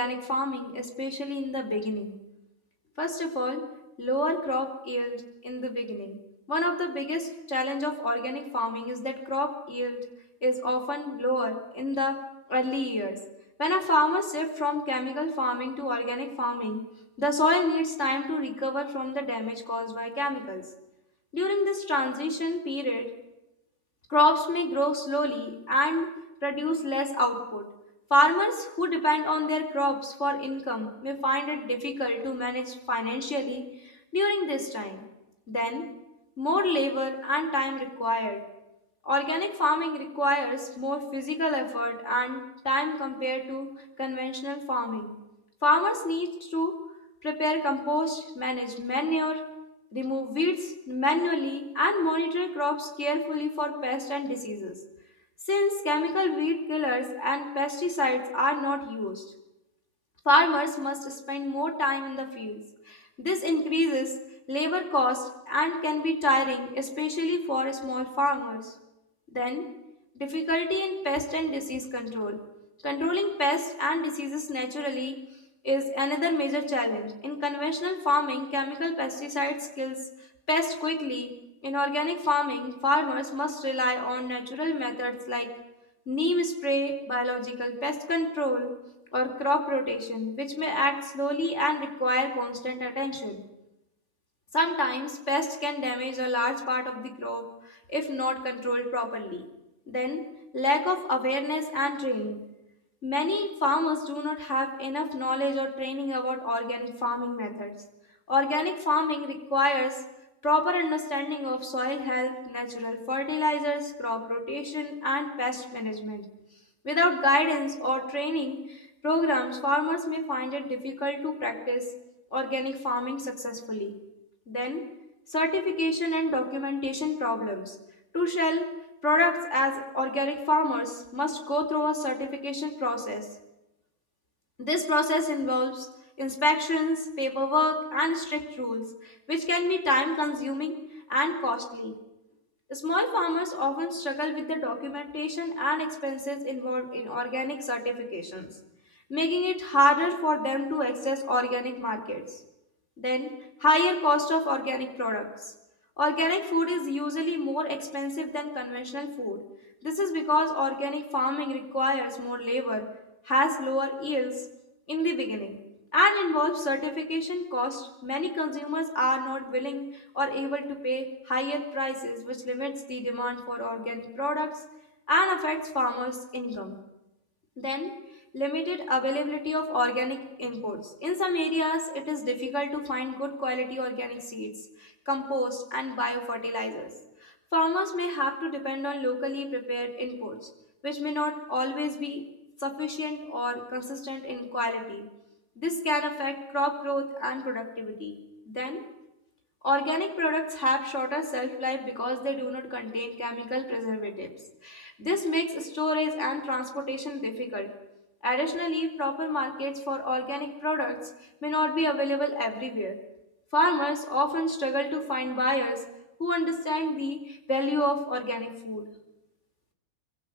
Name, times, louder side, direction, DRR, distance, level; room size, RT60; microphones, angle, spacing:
voice 1, 0.0-2.1 3.0-3.6 4.0-6.2 6.5-10.0 10.4-12.2 12.5-13.2 13.6-16.8 17.2-20.6 21.3-23.1 24.1-26.1 26.4-27.6 28.1-35.0 35.5-35.8 36.4-38.4 39.0-43.7 44.0-45.1 45.6-46.7 47.2-49.4 49.9-54.8 55.5-59.2 60.2-62.6 62.9-64.1 64.5-68.7 69.3-69.7 70.1-72.4 72.8-75.2 75.6-80.0 80.5-81.3 81.6-85.5 86.1-88.7 89.1-93.4 94.5-99.4 99.9-100.2 100.5-102.4 103.0-107.7 108.3-110.0 110.4-116.2 116.8-121.8 122.3-124.0 124.5-124.8 125.3-127.8 128.1-128.7 129.0-133.2 134.6-135.9 136.2-140.7 141.1-141.9 142.7-148.5 149.1-152.4 153.0-153.3 153.6-155.5 156.0-159.4 159.8-162.9 163.2-164.3 164.9-165.6 165.9-174.5 175.1-176.8 177.6-177.9 178.3-184.5 184.8-186.9 187.2-190.4 190.8-192.2 192.6-195.1 195.6-198.2 198.5-198.8 199.6-204.3 204.6-207.7 208.2-211.0 211.4-213.0 213.5-215.8 216.2-218.8, left 1 dB, 55° left, 6 dB, 4.5 m, -28 dB
25.0 x 24.5 x 8.2 m, 0.91 s
omnidirectional pair, 1.5 m